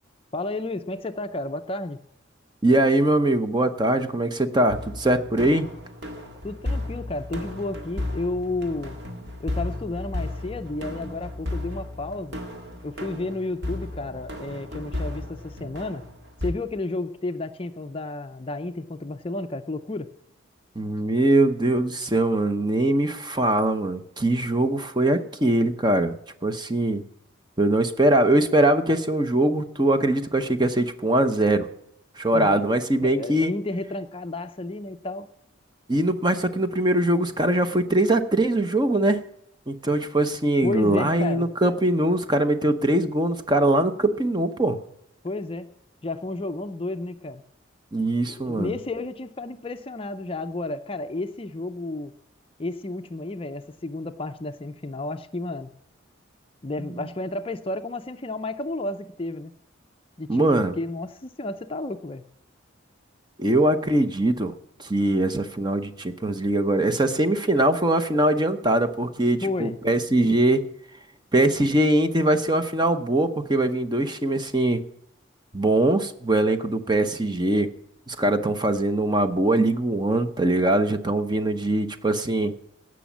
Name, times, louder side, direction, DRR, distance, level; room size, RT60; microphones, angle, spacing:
voice 1, 0.3-2.0 6.4-9.0 9.4-12.4 12.8-16.0 16.4-20.1 32.3-32.7 33.0-35.3 40.6-41.5 45.2-45.7 46.0-47.4 48.5-52.1 52.6-55.7 56.6-59.5 60.2-62.3 69.4-69.8, left 2 dB, 25° left, 8 dB, 0.5 m, -32 dB
voice 2, 2.6-5.7 20.8-26.2 26.4-27.0 27.6-31.7 32.2-33.5 35.9-39.2 39.7-44.8 47.9-48.8 60.3-60.8 63.4-64.5 64.8-70.7 71.3-74.8 75.5-77.7 78.1-82.5, right 1 dB, 20° right, 9 dB, 0.7 m, -22 dB
sound 1, 4.7-16.5, left 1 dB, 55° right, 1.8 m, -34 dB
17.5 x 6.2 x 7.3 m, 0.77 s
head